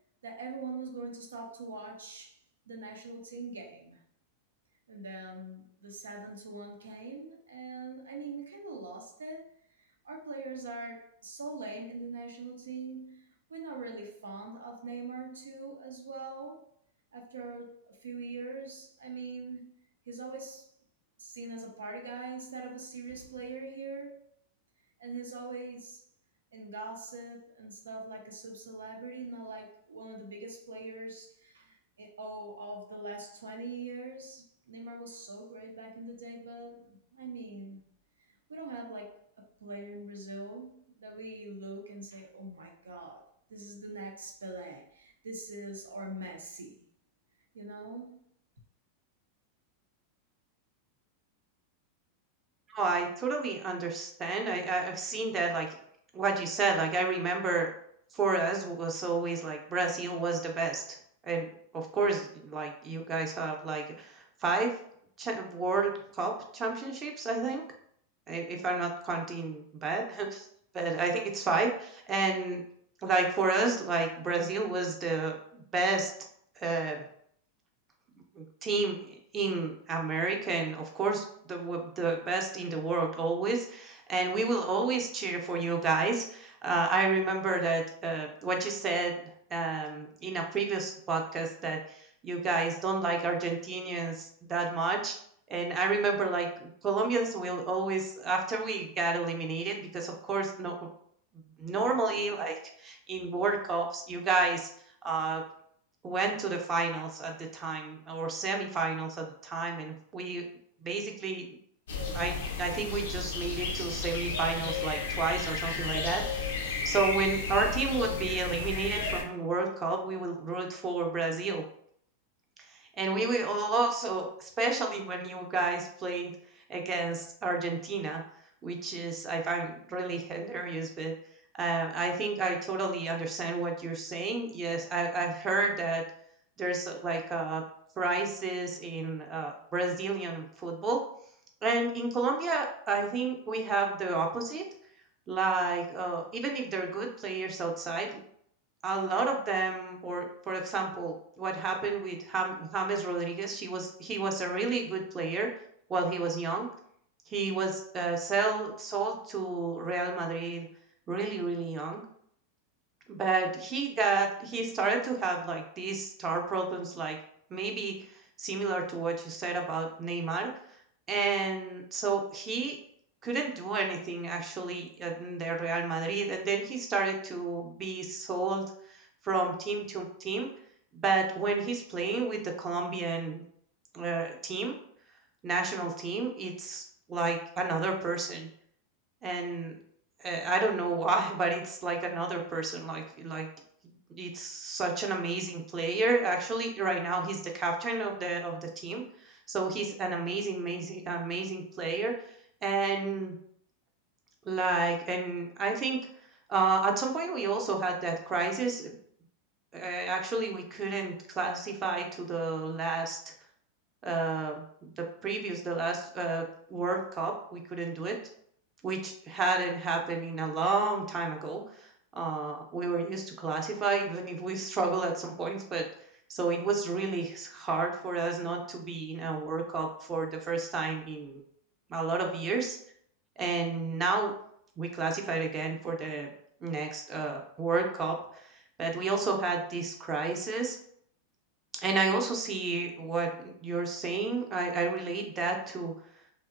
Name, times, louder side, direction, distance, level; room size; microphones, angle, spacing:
voice 1, 0.2-2.4 2.7-4.0 4.9-16.7 17.1-19.7 20.1-20.7 21.2-24.2 25.0-26.0 26.5-37.8 38.5-46.9 47.5-48.2, right 3 dB, 90° right, 0.5 m, -43 dB
voice 2, 52.7-55.7 56.1-57.7 58.1-61.0 61.2-64.7 65.2-67.6 68.3-70.5 70.7-72.6 73.0-76.1 76.6-77.0 78.1-95.1 95.5-100.9 101.6-104.7 105.0-105.4 106.0-110.5 110.8-111.4 112.1-116.5 116.8-121.6 122.7-126.3 126.7-128.2 128.6-131.1 131.6-136.0 136.6-137.6 138.0-141.0 141.6-144.6 145.3-148.2 148.8-155.5 155.9-156.7 157.3-160.7 161.1-162.0 163.1-167.2 167.5-167.9 168.4-170.5 171.1-172.8 173.2-180.5 180.9-183.4 183.9-184.8 185.4-186.8 187.1-188.5 189.2-189.8 190.2-193.5 193.8-202.1 202.6-203.4 204.4-206.0 206.5-209.0 209.7-213.2 214.0-216.4 216.7-218.2 218.8-225.9 226.3-231.4 231.9-232.8 233.4-234.3 234.8-236.3 236.6-240.8 241.8-245.9, right 3 dB, 30° right, 0.6 m, -31 dB
sound 1, 111.9-119.2, left 4 dB, 75° left, 0.5 m, -33 dB
2.7 x 2.0 x 2.4 m
hypercardioid pair, 105°, 0 cm